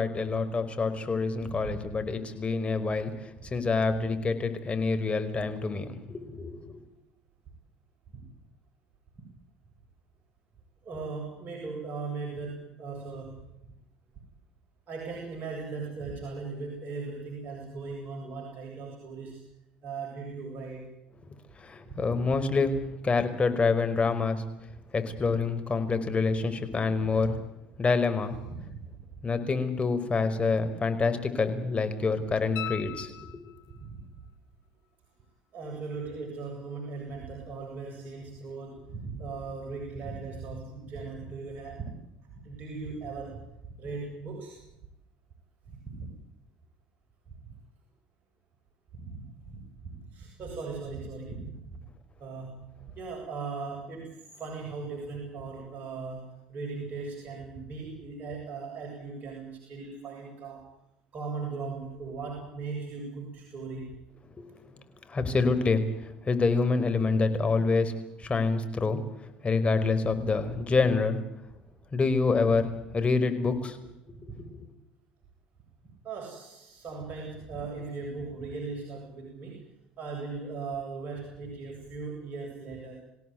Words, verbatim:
Write a lot of short stories in college, but it's been a while since I have dedicated any real time to me. Uh, me too. Uh, maybe that. Uh, so I can imagine that's the challenge with everything else going on. What kind of stories uh, did you write? Uh, mostly character driven dramas exploring complex relationship and more dilemma. Nothing too fast, uh, fantastical like your current reads. Absolutely, it's a human element that always seems through, uh, regardless of genre. Do you have? Do you ever read books? Oh, sorry, sorry, sorry. Uh, yeah, uh, it's funny how different our uh, reading tastes can be, uh, uh, and you can still find com- common ground. What makes you good story? Absolutely, it's the human element that always shines through, regardless of the genre. Do you ever reread books? Uh, sometimes, uh, if a book really stuck with me, I will uh, revisit it a few years later.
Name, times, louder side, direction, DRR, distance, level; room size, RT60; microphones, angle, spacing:
voice 1, 0.0-6.8 21.6-24.4 24.9-27.4 27.8-28.4 29.2-33.5 64.4-64.5 65.1-69.0 69.4-71.2 71.9-73.8 74.2-74.7, left 4 dB, 25° left, 8 dB, 5.2 m, -27 dB
voice 2, 1.5-1.9 3.4-3.5 8.1-8.3 10.8-13.4 14.9-19.4 19.8-20.9 21.9-22.0 27.0-27.3 28.4-28.8 33.9-34.0 35.5-41.9 42.2-43.4 43.8-44.6 45.7-46.1 47.4-47.5 48.9-51.8 52.2-52.7 52.9-60.7 61.1-64.0 74.3-74.5 76.0-79.7 80.0-83.0, right 4 dB, 45° right, 1 dB, 8.0 m, -38 dB
sound 1, 32.6-33.9 36.7-36.8, left 13 dB, 65° left, 1.5 m, -39 dB
27.5 x 17.0 x 9.5 m, 0.88 s
hypercardioid pair, 75°, 4 cm